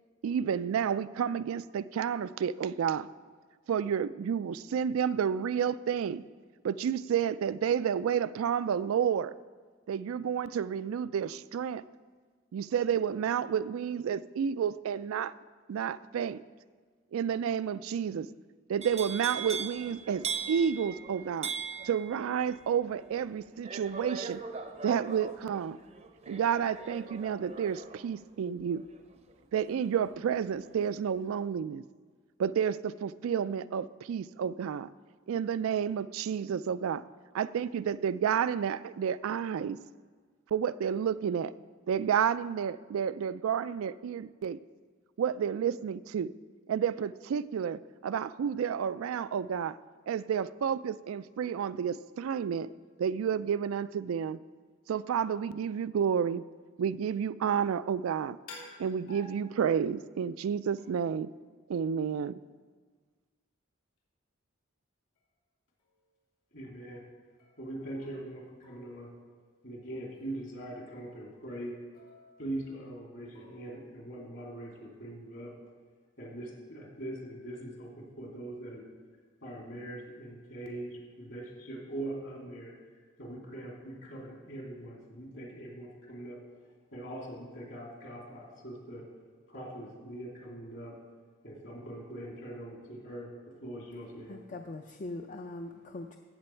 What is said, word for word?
Even now, we come against the counterfeit, oh God, for your, you will send them the real thing. But you said that they that wait upon the Lord, that you're going to renew their strength. You said they would mount with wings as eagles and not, not faint. In the name of Jesus, that they would mount with wings as eagles, oh God, to rise over every situation that would come. God, I thank you now that there's peace in you, that in your presence there's no loneliness, but there's the fulfillment of peace, oh God, in the name of Jesus, oh God. I thank you that they're guarding their, their eyes for what they're looking at. They're guarding their, their, they're guarding their ear gates, what they're listening to. And they're particular about who they're around, oh God, as they're focused and free on the assignment that you have given unto them. So, Father, we give you glory. We give you honor, oh God, and we give you praise. In Jesus' name, amen. Amen. Well, we thank everyone for coming on. And again, if you desire to come up and pray, please uh, raise your hand, and one of the moderators will bring you up. And this, uh, this, this is open for those that are married, engaged, relationship, or unmarried. So we pray we cover everyone. So we thank everyone for coming up. And also we thank God, God for our sister, Prophetess Leah, coming up. And so I'm going to go ahead and turn it over to her. The floor is yours, ma'am. God bless you, um, Coach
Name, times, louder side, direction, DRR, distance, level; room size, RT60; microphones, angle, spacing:
voice 1, 0.2-3.1 3.7-6.2 6.6-9.3 9.9-11.8 12.5-15.3 15.7-16.4 17.1-18.3 18.7-21.5 21.8-24.4 24.8-25.8 26.3-28.8 29.5-31.8 32.4-34.9 35.3-37.0 37.3-39.8 40.5-41.5 41.9-44.6 45.2-46.3 46.7-49.8 50.1-52.7 53.0-54.4 54.9-56.4 56.8-58.4 58.8-61.3 61.7-62.4, right 8 dB, 90° right, 15 dB, 0.3 m, -30 dB
sound 1, 18.8-30.8 31.1-31.5, right 5 dB, 30° right, 0.6 m, -41 dB
sound 2, 58.5-60.1 60.8-61.2 65.2-65.3 65.8-66.1 67.4-68.4 68.6-69.7 70.1-70.4 71.9-72.9 73.3-74.0, left 2 dB, 90° left, 3.4 m, -54 dB
voice 2, 66.5-67.1 67.6-69.2 69.6-71.8 72.4-75.5 76.2-78.9 79.4-82.7 83.2-86.5 86.9-89.1 89.5-91.0 91.4-94.4, right 1 dB, 60° left, -1 dB, 2.7 m, -42 dB
voice 3, 94.3-96.2, left 2 dB, 40° left, 5 dB, 0.4 m, -41 dB
15.0 x 7.6 x 4.5 m, 1.5 s
head